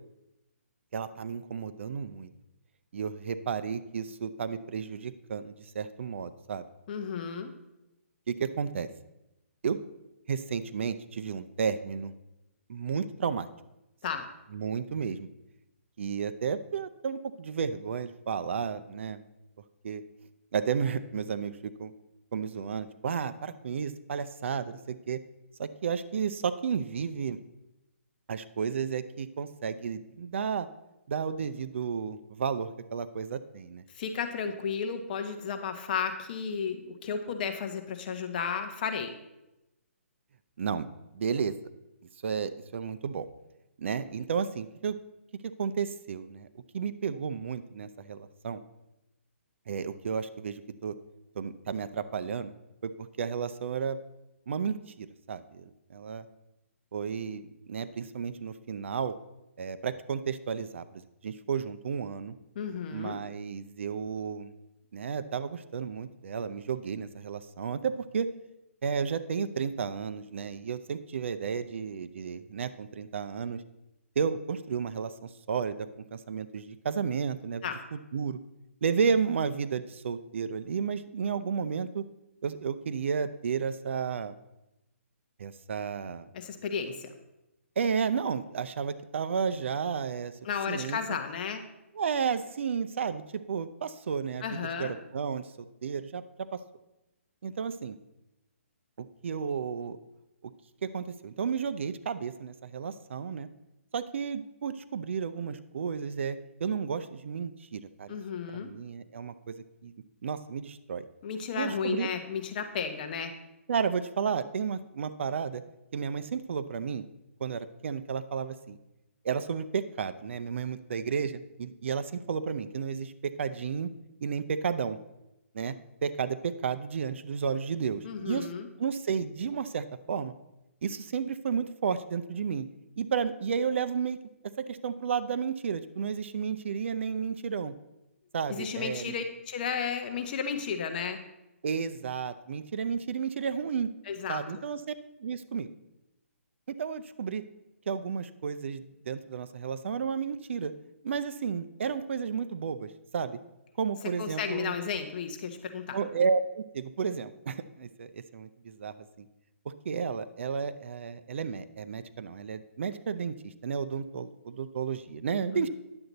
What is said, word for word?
que ela tá me incomodando muito. E eu reparei que isso tá me prejudicando de certo modo, sabe. Uhum. O Que que acontece? Eu recentemente tive um término muito traumático, Tá. assim, muito mesmo, que até tenho até um pouco de vergonha de falar, né, porque até me meus amigos ficam ficam me zoando, tipo: "Ah, para com isso, palhaçada, não sei o quê". Só que eu acho que só quem vive as coisas é que consegue dar dar o devido valor que aquela coisa tem, né. Fica tranquilo, pode desabafar que o que eu puder fazer pra te ajudar, farei. Não, beleza. Isso é isso é muito bom, né. Então assim, o que que eu o que que aconteceu, né. O que me pegou muito nessa relação, é o que eu acho que eu vejo que tô tô tá me atrapalhando, foi porque a relação era uma mentira, sabe. Ela foi, né, principalmente no final, eh, pra te contextualizar, por exemplo, a gente ficou junto um ano, Uhum. mas eu, né, estava gostando muito dela, me joguei nessa relação, até porque, eh, eu já tenho trinta anos, né, e eu sempre tive a ideia de de, né, com trinta anos, eu construir uma relação sólida com pensamentos de casamento, né, Tá. de futuro. Levei uma vida de solteiro ali, mas em algum momento eu eu queria ter essa essa Essa experiência. é, não, achava que estava já, é Na hora de suficiente. casar, né? É, sim, sabe, tipo, passou, né, a vida de Aham. garotão, de solteiro, já já passou. Então assim, o que eu o que que aconteceu? Então eu me joguei de cabeça nessa relação, né, só que por descobrir algumas coisas, é eu não gosto de mentira, cara, isso pra Uhum. mim é é uma coisa que, nossa, me destrói. E Mentira eu ruim, descobri né? Mentira pega, né? cara, vou te falar, tem uma uma parada que minha mãe sempre falou pra mim, quando eu era pequeno, que ela falava assim, era sobre pecado, né, minha mãe é muito da igreja, e e ela sempre falou pra mim que não existe pecadinho e nem pecadão, né, pecado é pecado diante dos olhos de Deus. E eu s Uhum. não sei, de uma certa forma, isso sempre foi muito forte dentro de mim. E pra e aí eu levo meio que essa questão para o lado da mentira, tipo, não existe mentiria nem mentirão, sabe. Existe mentira e mentira é mentira é mentira, né? Exato. Mentira é mentira e mentira é ruim, sabe. Exato. Então eu sempre tive isso comigo. Então eu descobri que algumas coisas dentro da nossa relação eram uma mentira, mas assim, eram coisas muito bobas, sabe. Como por Você consegue me dar um exemplo exemplo? Isso que eu ia te o perguntar. é, consigo. Por exemplo, esse é esse é muito bizarro, assim, porque ela ela é ela é mé é médica não, ela é médica dentista, né, odonto odontologia, né, dentista.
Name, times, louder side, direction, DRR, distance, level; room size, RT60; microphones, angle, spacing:
voice 1, 0.9-2.3 2.9-6.6 8.3-8.9 9.6-9.8 10.3-12.1 12.7-13.5 14.5-15.3 16.0-19.2 19.8-20.0 20.5-21.9 22.3-25.2 25.6-27.4 28.3-30.7 31.1-33.8 40.6-40.9 41.1-41.6 42.2-43.3 43.8-45.0 45.6-46.5 46.7-48.6 49.7-50.9 51.4-52.5 52.8-54.0 54.5-56.3 56.9-57.4 57.7-59.1 59.6-60.8 61.2-62.3 62.9-64.5 64.9-68.3 68.8-73.6 74.2-77.6 77.9-78.4 78.8-82.0 82.4-84.3 85.4-86.3 87.8-90.3 90.7-91.0 91.9-96.2 96.5-96.6 97.4-98.0 99.0-100.0 100.8-103.5 103.9-108.2 108.5-109.9 110.2-111.0 111.6-112.1 113.7-115.6 115.9-117.0 117.4-118.8 119.2-123.9 124.2-125.0 125.5-125.7 126.0-128.5 128.8-130.3 130.8-132.7 133.0-134.2 134.6-137.7 138.3-139.2 141.6-143.9 144.3-144.9 145.2-145.7 146.7-147.4 147.9-150.7 151.0-153.4 153.8-154.7 155.9-159.3 159.8-165.7, right 6 dB, 55° right, 12 dB, 0.5 m, -32 dB
voice 2, 6.9-7.5 14.0-14.3 33.9-39.1 62.5-63.2 77.6-77.8 86.3-87.1 90.4-91.6 94.4-94.9 108.1-108.7 111.2-113.3 128.0-128.7 138.5-141.2 144.1-144.6 154.2-156.0 165.5-165.7, left 6 dB, 40° left, 6 dB, 1.0 m, -33 dB
9.8 x 7.8 x 4.0 m, 0.94 s
hypercardioid pair, 160°, 8 cm